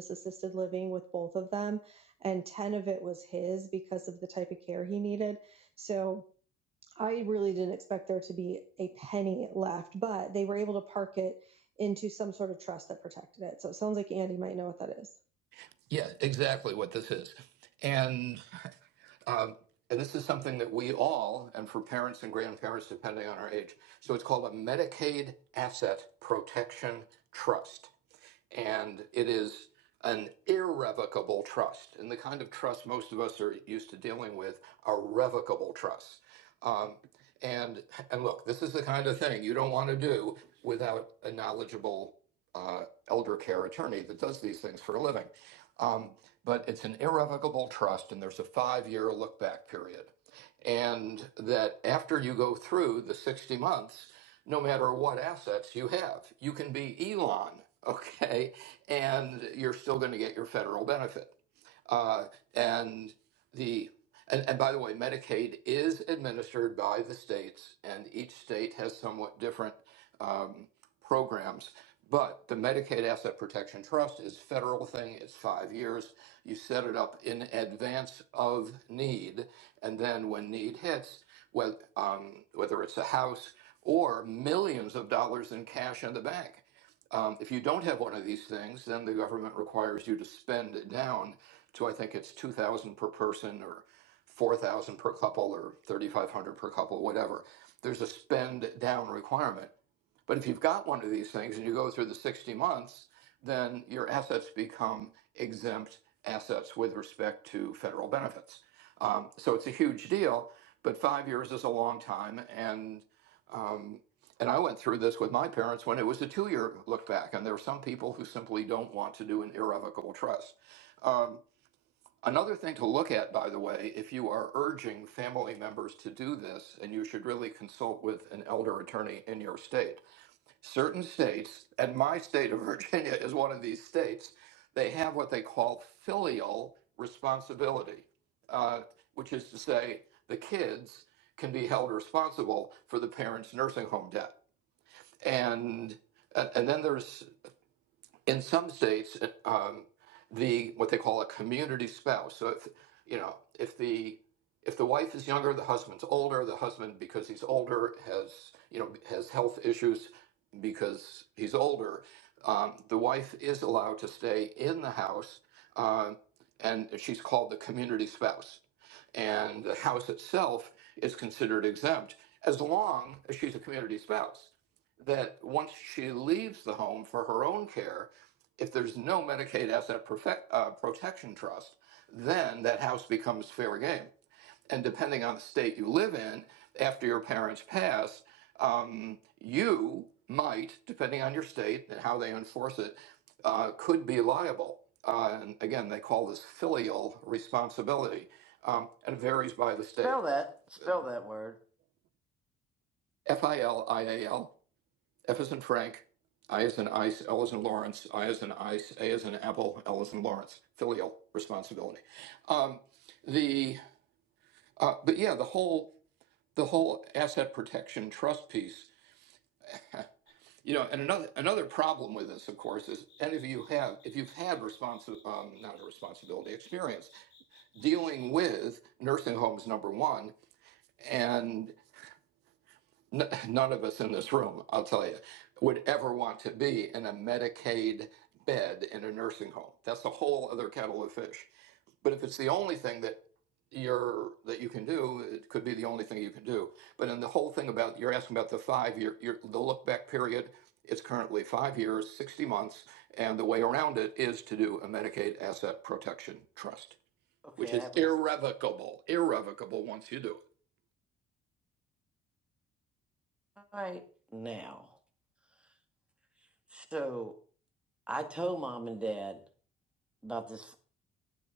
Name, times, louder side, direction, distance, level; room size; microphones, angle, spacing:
voice 1, 0.0-6.2 6.9-15.1, right 6 dB, 35° right, 0.9 m, -35 dB
voice 2, 15.5-17.5 17.8-18.7 19.0-19.5 19.9-27.0 27.3-27.8 28.2-29.7 30.0-36.9 37.4-42.1 42.5-46.1 46.4-50.1 50.3-61.3 61.6-62.3 62.5-63.1 63.5-63.9 64.1-70.7 71.0-86.5 87.1-93.8 94.4-99.7 100.3-103.1 103.4-106.0 106.2-113.0 113.5-114.0 114.4-121.4 122.2-130.3 130.6-136.7 137.0-138.0 138.5-138.9 139.2-140.0 140.3-141.0 141.4-144.3 144.9-146.0 146.3-147.3 148.3-154.2 154.7-160.2 160.5-166.2 166.6-172.1 172.4-174.5 175.1-178.3 178.6-184.1 184.4-193.1 193.4-194.8 195.0-200.1 203.3-204.5 205.3-206.0 206.5-212.8 213.2-213.9 214.8-215.9 216.6-218.9 219.6-220.1 220.4-227.3 227.8-230.3 230.6-232.1 233.1-238.1 238.5-241.7 242.0-243.2 243.7-250.5 250.9-256.9 257.6-260.4, right 14 dB, 80° right, 0.7 m, -33 dB
voice 3, 200.0-201.6 257.4-257.9 263.6-264.0 264.3-265.0 266.7-267.4 268.1-269.4 270.2-270.7, right 2 dB, 5° right, 2.0 m, -36 dB
sound 1, 220.3-220.5 222.1-228.6, left 5 dB, 85° left, 6.2 m, -60 dB
9.5 x 9.2 x 5.7 m
cardioid pair, 110°, 17 cm